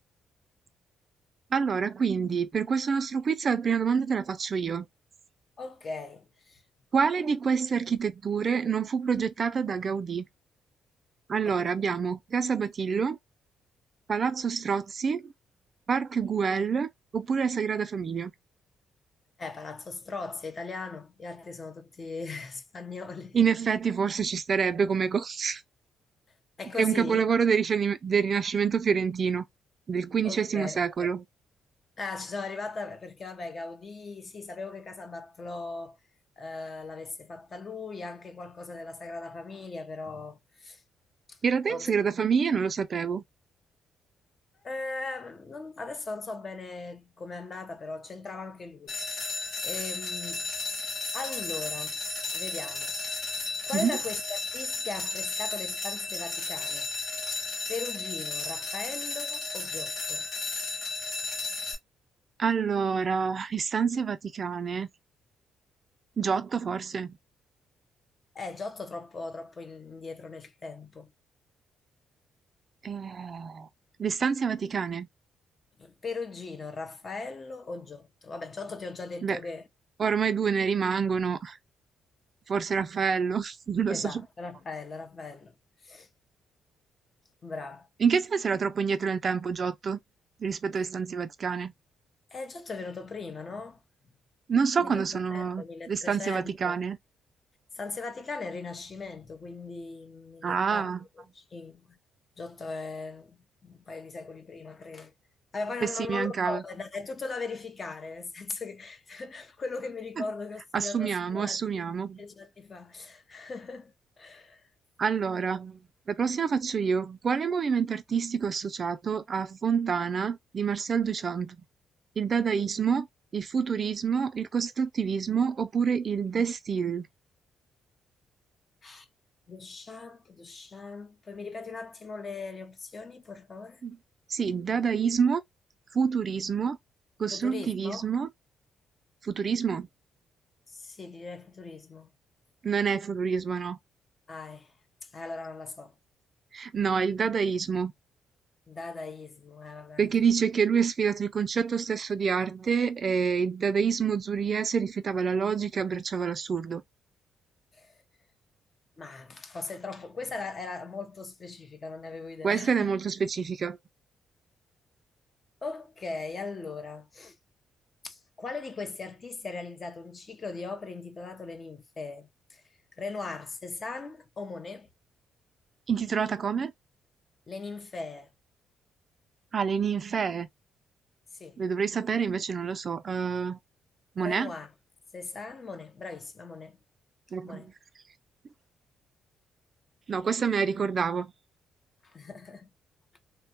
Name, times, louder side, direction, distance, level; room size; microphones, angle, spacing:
voice 1, 1.5-4.9 6.9-10.3 11.3-13.2 14.1-15.3 15.9-18.3 23.3-25.6 26.8-29.4 29.9-31.2 41.4-43.2 53.7-54.0 62.4-64.9 66.2-67.2 72.8-73.7 74.0-75.1 79.2-79.4 80.0-81.6 82.5-84.2 88.0-90.0 90.4-91.7 94.5-97.0 100.4-101.0 105.8-106.6 110.7-112.2 115.0-115.8 116.1-121.6 122.2-123.1 123.3-127.1 133.8-134.0 134.3-135.4 135.9-136.8 137.2-138.3 139.2-139.9 142.6-143.8 146.5-147.9 150.0-156.8 162.4-163.8 175.9-176.7 179.5-180.5 181.6-183.6 184.2-184.5 187.3-187.7 190.1-191.3, right 6 dB, 45° right, 0.3 m, -27 dB
voice 2, 5.6-6.6 11.4-11.6 19.4-23.5 26.6-27.2 30.2-30.8 32.0-36.0 36.4-40.8 41.3-41.4 41.7-41.9 44.6-49.3 49.6-50.5 51.1-52.0 52.3-53.4 53.7-56.9 57.3-57.4 57.7-60.2 68.3-71.1 75.8-79.7 83.9-85.5 85.8-86.1 87.4-87.9 92.3-93.8 94.8-95.0 95.3-96.8 97.8-100.9 101.3-102.0 102.4-105.1 105.5-111.8 112.2-114.6 128.8-129.1 129.5-133.8 137.3-138.1 140.7-142.1 144.3-144.7 145.0-145.9 148.7-150.3 157.7-157.9 159.0-162.9 165.6-167.3 168.0-172.6 173.0-174.9 177.5-178.3 181.3-181.6 184.2-184.7 185.1-186.8 187.4-187.7 192.0-192.7, left 3 dB, 40° left, 0.6 m, -39 dB
sound 1, 48.9-61.7, left 3 dB, 65° left, 1.1 m, -34 dB
2.7 x 2.2 x 2.6 m
cardioid pair, 90°, 0 cm